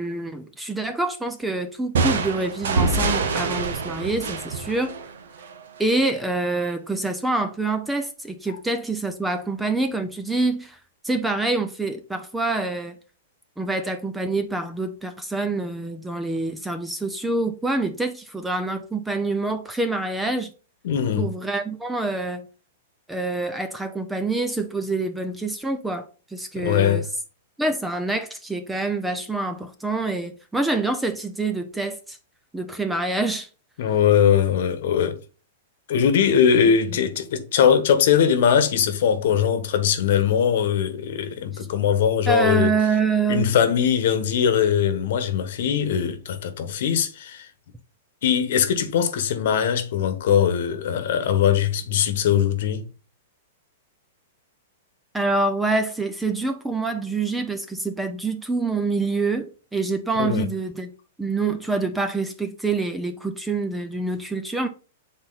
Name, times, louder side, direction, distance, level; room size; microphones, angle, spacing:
voice 1, 0.0-5.0 5.8-10.8 11.0-13.0 13.6-20.5 21.2-22.5 23.1-27.1 27.6-32.2 32.5-33.5 41.5-41.7 42.3-43.5 55.1-60.9 61.2-64.7, right 3 dB, 5° right, 0.4 m, -26 dB
sound 1, 1.9-5.6, right 4 dB, 80° right, 1.2 m, -25 dB
voice 2, 20.8-21.3 26.6-27.0 33.8-35.2 35.9-42.7 43.3-47.5 48.2-52.8 60.2-60.4, left 8 dB, 55° left, 1.1 m, -21 dB
7.8 x 4.1 x 4.0 m
supercardioid pair, 170°, 0 cm